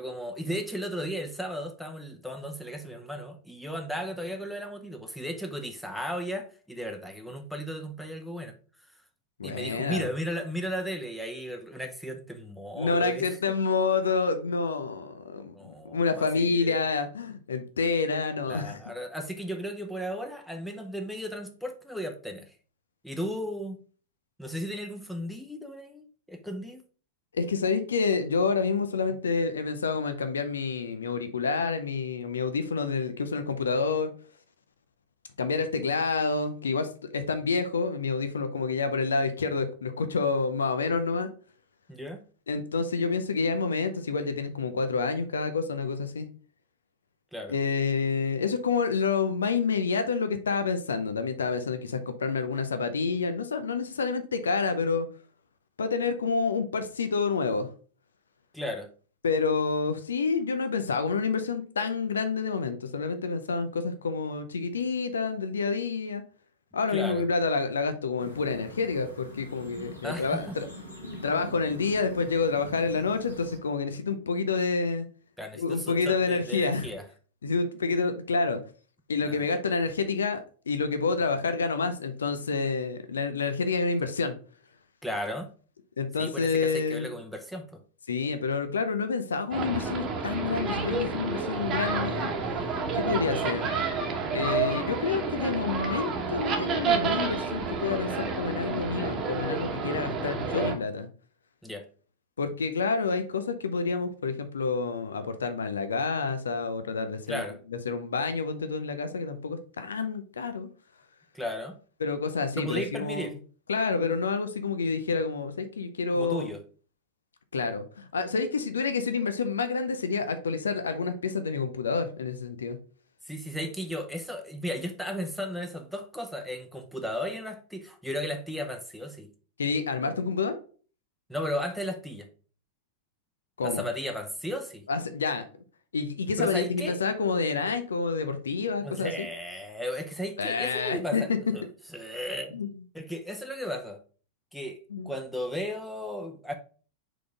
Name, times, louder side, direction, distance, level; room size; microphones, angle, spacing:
voice 1, 0.0-8.5 9.4-13.3 15.5-16.8 18.5-22.5 23.0-23.8 24.4-26.8 41.9-42.2 47.3-47.6 58.5-58.9 66.9-67.2 70.0-70.6 71.1-71.2 75.4-77.1 79.2-79.5 85.0-85.5 86.2-87.8 101.6-101.9 107.3-107.6 111.3-111.8 112.6-113.4 116.1-116.6 123.3-129.3 131.3-132.3 133.6-134.9 136.4-137.0 138.8-141.6 141.9-142.5 142.9-144.0 144.5-144.8 145.0-146.5, equal, ahead, 0.8 m, -35 dB
voice 2, 9.4-10.0 12.7-18.8 27.3-34.1 35.4-41.3 42.5-46.3 47.5-55.1 55.8-57.7 59.2-66.2 66.7-70.7 71.2-75.1 75.6-76.9 77.4-78.6 79.1-84.4 86.0-87.1 88.1-92.3 92.9-93.7 94.3-101.1 102.4-107.4 107.9-110.7 112.0-113.3 113.7-116.5 117.5-122.8 129.6-130.6 133.6-133.8 134.9-135.5 135.9-139.3 140.4-141.2 142.5-142.7 144.9-145.1, left 4 dB, 70° left, 0.6 m, -28 dB
sound 1, 68.2-73.6, left 1 dB, 85° left, 1.6 m, -43 dB
sound 2, 89.5-100.7, right 4 dB, 30° right, 1.1 m, -30 dB
4.7 x 4.0 x 5.0 m
figure-of-eight pair, 90°, 0 cm